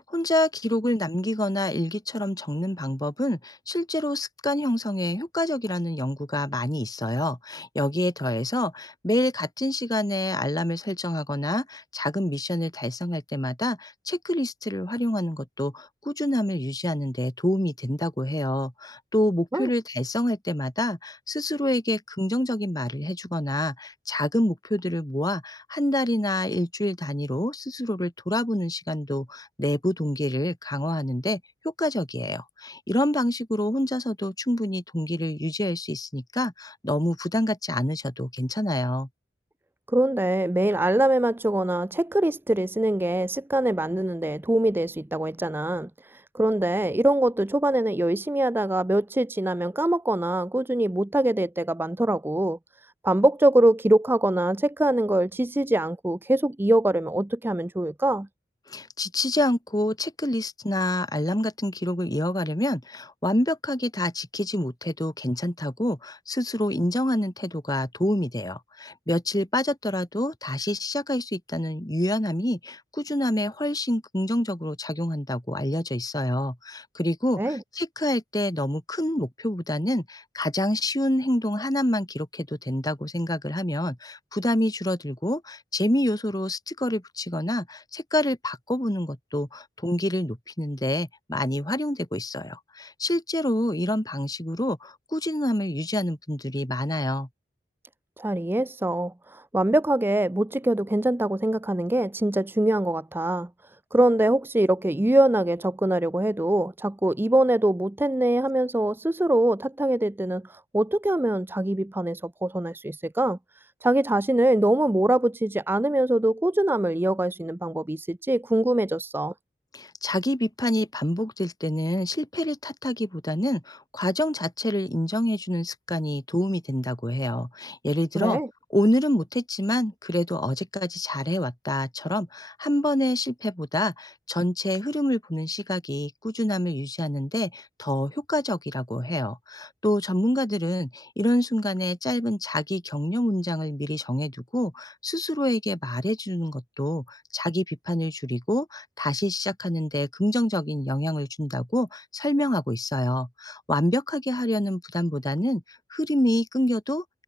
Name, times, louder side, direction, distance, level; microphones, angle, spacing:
voice 1, 0.0-39.1 58.7-97.3 119.7-128.4 128.7-157.2, left 1 dB, 20° left, 2.5 m, -27 dB
voice 2, 39.9-58.3 77.4-77.6 98.2-103.5 103.9-113.4 113.8-119.3 128.1-128.5, right 1 dB, 15° right, 0.5 m, -23 dB
head